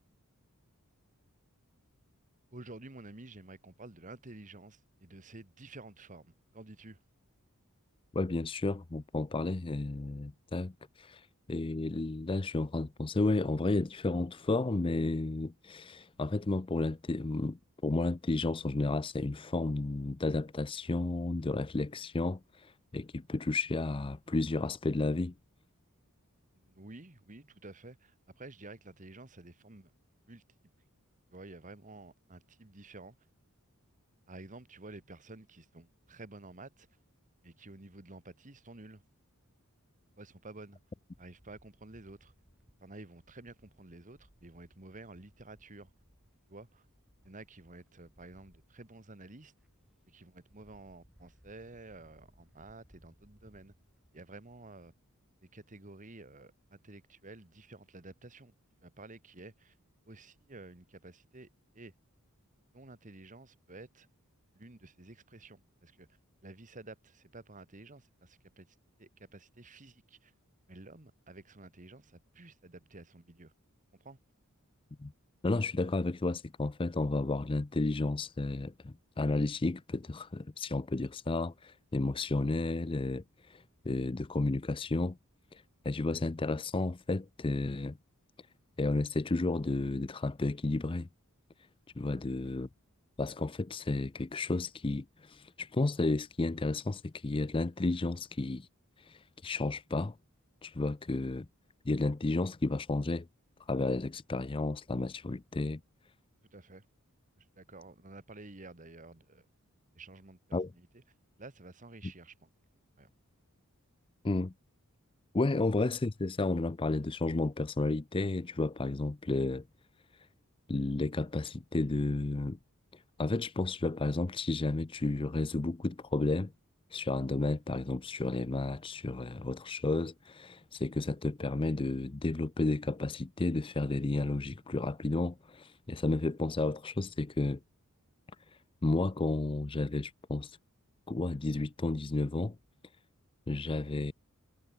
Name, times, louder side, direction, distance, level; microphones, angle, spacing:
voice 1, 2.5-7.0 26.6-29.9 30.3-30.4 31.3-33.2 34.3-36.9 37.4-39.0 40.2-40.8 41.2-42.3 42.8-45.9 46.5-46.8 47.2-49.5 50.1-53.7 54.1-54.9 55.5-58.5 58.8-59.7 60.1-61.5 61.7-61.9 62.7-64.1 64.5-66.1 66.4-68.7 69.0-70.3 70.7-73.5 74.0-74.2 106.5-106.8 107.4-109.4 109.9-110.9 111.4-112.5 113.0-113.1, right 2 dB, 35° right, 1.7 m, -51 dB
voice 2, 8.1-25.3 75.0-75.1 75.4-85.2 85.5-88.0 88.8-91.1 92.0-92.7 93.2-98.7 99.0-100.2 100.6-101.5 101.8-103.3 103.7-105.8 110.5-110.7 112.0-112.1 114.2-114.5 115.3-119.6 120.7-122.6 122.9-126.5 126.9-137.6 138.8-140.6 141.1-142.6 143.5-144.1, left 2 dB, 25° left, 0.5 m, -32 dB
sound 1, 41.1-54.9, equal, ahead, 6.4 m, -65 dB
head